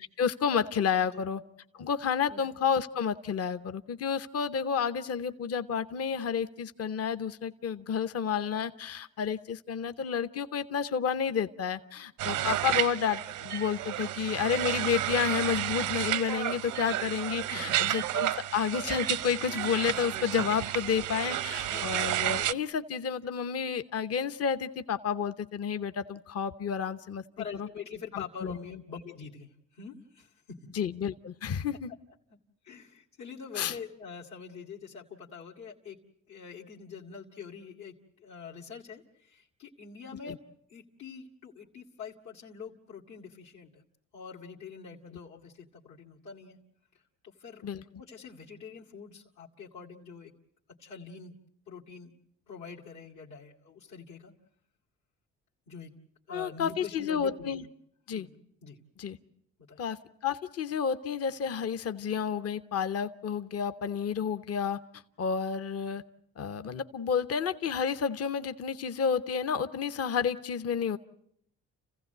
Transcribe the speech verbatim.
कि उसको मत खिलाया करो। तुमको खाना है तुम खाओ, उसको मत खिलाया करो। क्योंकि उसको देखो आगे चल के पूजा-पाठ में ही हर एक चीज़ करना है, दूसरे के घर सँभालना है, हर एक चीज़ करना है, तो लड़कियों को इतना शोभा नहीं देता है। तो पापा बहुत डाँट बोलते थे कि, "अरे! मेरी बेटियाँ हैं, मजबूत नहीं बनेंगी तो क्या करेंगी? कम से कम स आगे चल के कोई कुछ बोले तो उसको जवाब तो दे पाएँ।" और यही सब चीज़ें मतलब मम्मी अगेंस्ट रहती थी, पापा बोलते थे, "नहीं बेटा तुम खाओ-पियो, आराम से मस्ती और करो, अल्टीमेटली फिर हम पापा और मम्मी तुम्हें" मम्मी जीत गईं। हुँ? जी, बिल्कुल। चलिए तो वैसे अ, समझ लीजिए जैसे आपको पता होगा कि एक अ, एक इन जनरल थ्योरी एक अ, रिसर्च है कि इंडिया में जी, अस्सी टू पचासी परसेंट लोग प्रोटीन डेफिशिएंट हैं और वेजिटेरियन डाइट में जी, तो ऑब्वियसली इतना प्रोटीन होता नहीं है। तो फिर बिल्कुल। कुछ ऐसे वेजिटेरियन फूड्स आपके अकॉर्डिंग जो एक अच्छा लीन प्रोटीन प्रोवाइड करें या डाइ उस तरीके का जो एक अ, हाँ, काफ़ी न्यूट्रिशन चीज़ें वैल्यू होती हैं। बढ़िया जी, हुँ, जी, जी। बताएँ? काफ़ी काफ़ी चीज़ें होती हैं जैसे हरी सब्जियाँ हो गई, पालक हो गया, पनीर हो गया और अ, मतलब वो बोलते हैं ना कि हरी सब्जियों में जितनी चीज़ें होती हैं ना, उतनी स हर एक चीज़ में नहीं होती।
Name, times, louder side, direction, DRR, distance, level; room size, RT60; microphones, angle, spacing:
voice 1, 0.0-1.4 1.7-27.2 27.5-27.7 28.1-28.6 30.7-31.9 33.5-33.8 40.3-40.4 47.6-47.8 56.3-57.6 58.1-58.3 59.0-59.2 59.8-64.8 65.2-66.0 66.4-71.0, left 7 dB, 55° left, 11 dB, 0.9 m, -30 dB
sound 1, 12.2-22.5, right 13 dB, 80° right, 0.8 m, -31 dB
voice 2, 17.5-17.9 21.7-22.0 27.4-30.4 32.6-36.0 36.3-40.4 40.7-43.8 44.1-46.6 47.2-47.7 48.0-50.3 50.8-51.3 51.7-52.1 52.5-54.3 55.7-55.9 56.3-57.5 58.1-58.3 58.6-58.8 59.7-59.8, left 6 dB, 80° left, -5 dB, 2.2 m, -45 dB
30.0 x 15.5 x 8.0 m, 0.76 s
cardioid pair, 90°, 30 cm